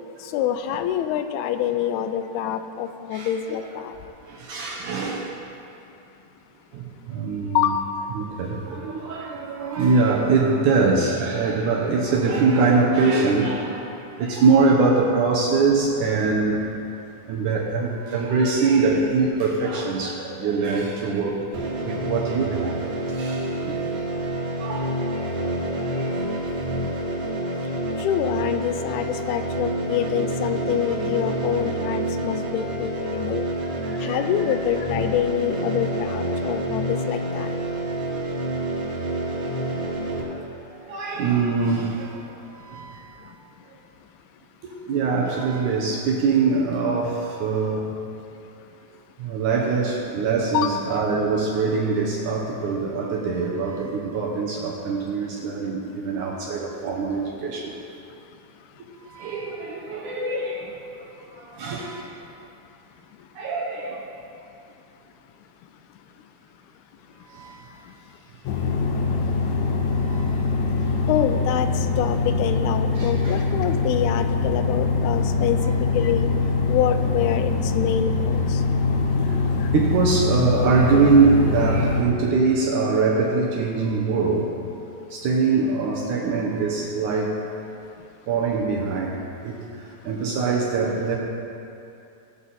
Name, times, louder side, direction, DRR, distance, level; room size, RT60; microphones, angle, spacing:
voice 1, 0.2-3.9 7.6-7.9 28.0-33.4 34.0-37.5 50.5-50.8 71.1-76.3 76.7-78.6 79.6-79.7, left 10 dB, 90° left, 8 dB, 2.5 m, -26 dB
voice 2, 3.1-3.6 4.3-5.3 6.7-7.7 8.2-13.9 14.2-16.7 17.3-22.7 23.1-24.2 24.6-26.8 33.9-34.2 39.5-39.7 40.2-40.5 40.8-43.3 44.6-48.0 49.2-57.7 59.1-60.7 61.2-62.2 63.4-64.0 67.3-67.8 69.9-70.4 73.0-73.4 75.3-75.4 79.2-79.4 79.7-84.5 85.1-87.4 88.3-89.6 90.0-91.2, right 4 dB, 70° right, -2 dB, 2.1 m, -23 dB
sound 1, 21.5-40.2, right 1 dB, 40° right, 2.3 m, -28 dB
sound 2, 68.5-82.0, left 4 dB, 75° left, 1.8 m, -23 dB
19.5 x 7.0 x 4.2 m, 2.7 s
omnidirectional pair, 4.4 m